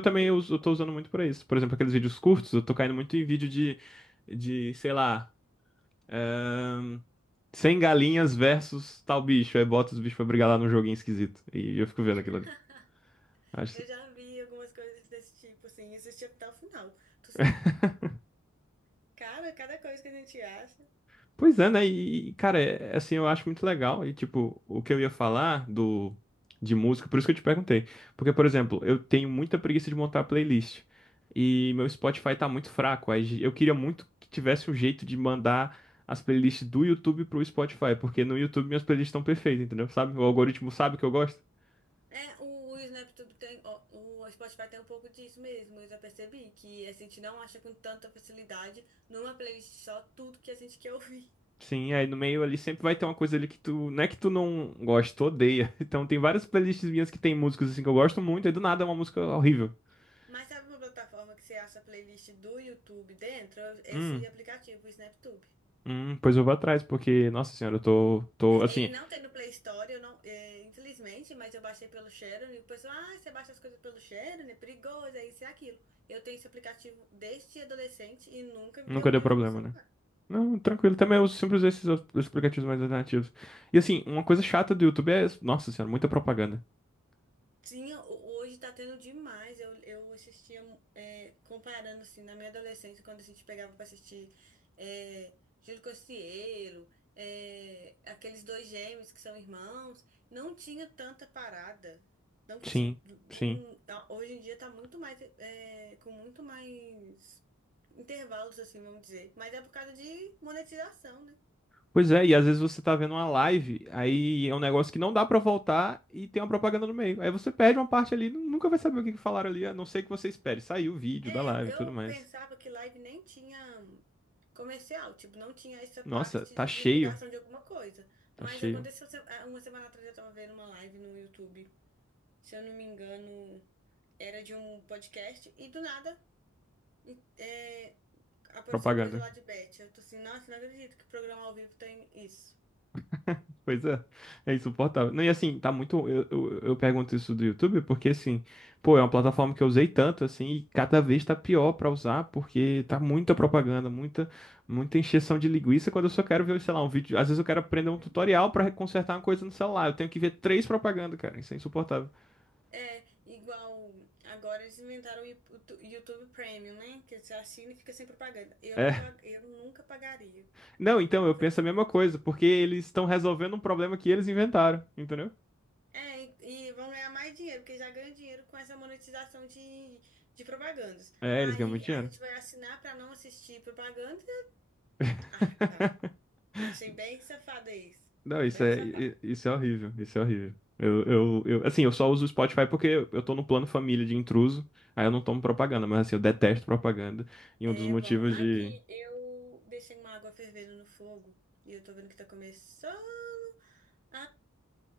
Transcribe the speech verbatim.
também eu, eu tô usando muito pra isso. Por exemplo, aqueles vídeos curtos, eu tô caindo muito em vídeo de, de sei lá, ahn, cem galinhas versus tal bicho. Aí bota os bichos pra brigar lá num joguinho esquisito. E eu fico vendo aquilo ali. Acho... Eu já vi algumas coisas desse tipo, assim, assistir até o final. Tu sabe? Cara, cada coisa que a gente acha. Pois é, né? E, cara, é, assim, eu acho muito legal. E, tipo, o que eu ia falar do, de música, por isso que eu te perguntei. Porque, por exemplo, eu tenho muita preguiça de montar playlist. E meu Spotify tá muito fraco. Aí eu queria muito que tivesse um jeito de mandar as playlists do YouTube pro Spotify. Porque no YouTube minhas playlists estão perfeitas, entendeu? Sabe? O algoritmo sabe que eu gosto. É, o, o SnapTube tem, ó, o Spotify tem um pouco disso mesmo, eu já percebi, que a gente não acha com tanta facilidade numa playlist só tudo que a gente quer ouvir. Sim, aí no meio ali sempre vai ter uma coisa ali que tu. Não é que tu não gosta, tu odeia. Então tem várias playlists minhas que tem músicas assim que eu gosto muito, e do nada é uma música horrível. Mas sabe uma plataforma que você acha a playlist do YouTube dentro? Esse Hum, aplicativo, o SnapTube. hum, pois eu vou atrás, porque, nossa senhora, eu tô, tô Ele assim. não tem no Play Store, eu não, é, infelizmente, mas eu baixei pelo Sharon e o pessoal, ah, você baixa as coisas pelo Sharon, é perigoso, é isso e aquilo. Eu tenho esse aplicativo desde adolescente e nunca me deu Nunca deu problema no problema, né? celular. Não, tranquilo. Também eu sempre usei esses, esses aplicativos mais alternativos. E assim, uma coisa chata do YouTube é, nossa senhora, muita propaganda. Sim, ho- hoje tá tendo demais. Eu, eu assistia, é, comparando assim, na minha adolescência, quando a gente pegava pra assistir é, Júlio Cocielo, é, aqueles dois gêmeos que são irmãos, não tinha tanta parada. Não tinha. Sim, sim. Hum, a- Hoje em dia tá muito mais, é, com muito mais intervalos, assim, vamos dizer. Mas é por causa de monetização, né? Pois é, e às vezes você tá vendo uma live, aí é um negócio que não dá pra voltar e tem uma propaganda no meio. Aí você perde uma parte ali, nu- nunca vai saber o que que falaram ali, a não ser que você espere. Saiu o vídeo da É, live e tudo eu mais. pensava que live nem tinha comercial, tipo, não tinha essa Nossa, parte tá de cheio, divulgação de alguma coisa. tá Mas cheio. aconteceu se- ah, uma semana atrás eu tava vendo uma live no YouTube, se eu não me engano, era de um podcast, e do nada e- é, apareceu coisa Propaganda. lá de Beth. Eu tô assim, nossa, não acredito que o programa ao vivo tem isso. Pois é, é insuportável. Não, e assim, tá muito. Eu, eu, eu pergunto isso do YouTube porque, assim, pô, é uma plataforma que eu usei tanto, assim, e cada vez tá pior pra usar porque tá muita propaganda, muita, muita encheção de linguiça quando eu só quero ver, sei lá, um vídeo. Às vezes eu quero aprender um tutorial pra consertar uma coisa no celular. Eu tenho que ver três propagandas, cara. Isso é insuportável. É, igual agora eles inventaram o Yutu- YouTube Premium, né? Que você assina e fica sem propaganda. Eu não, É. pag- eu nunca pagaria. Não, então eu penso a mesma coisa, porque eles estão resolvendo um problema que eles inventaram, entendeu? É, e, e vão ganhar mais dinheiro, porque já ganham dinheiro com essa monetização de, de propagandas. É, eles ganham muito Aí a dinheiro. gente vai assinar pra não assistir propaganda. Ah, cara, achei bem safado isso. Não, isso Bem é, safado. i- isso é horrível, isso é horrível. Eu, eu, eu, assim, eu só uso o Spotify porque eu tô no plano família de intruso, aí eu não tomo propaganda, mas assim, eu detesto propaganda, e um dos É bom. motivos de... Aqui eu deixei uma água fervendo no fogo e eu tô vendo que tá começando a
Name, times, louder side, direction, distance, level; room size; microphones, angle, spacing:
voice 1, 0.0-4.0 4.3-5.2 6.1-7.0 7.5-12.4 13.6-13.8 17.4-18.1 21.4-26.1 26.6-30.8 31.4-33.9 34.3-35.8 36.1-41.3 51.6-59.7 63.9-64.2 65.9-68.9 78.9-79.7 80.3-86.6 102.6-102.9 103.3-103.6 111.9-122.1 126.1-127.1 128.5-128.8 138.9-139.1 143.3-143.4 143.7-162.1 168.8-169.0 170.8-175.3 181.2-182.1 185.0-185.3 185.6-185.9 186.5-186.8 188.3-190.5 190.8-194.6 195.0-198.7, equal, 5° left, 0.3 m, -27 dB
voice 2, 12.1-12.9 13.5-17.5 19.2-20.7 42.1-51.3 59.3-59.7 60.3-65.5 68.5-75.8 76.1-79.7 87.6-95.3 95.6-96.9 97.2-100.0 100.3-102.0 102.5-107.4 107.9-111.4 121.2-124.0 124.5-131.7 132.4-133.6 134.2-136.2 137.0-137.9 138.5-142.5 157.9-158.1 162.7-170.5 171.1-171.3 171.6-171.7 175.9-184.4 185.3-185.9 186.6-188.0 188.5-189.0 197.7-201.4 201.6-204.3, right 3 dB, 40° right, 1.3 m, -45 dB
6.0 x 4.1 x 5.8 m
head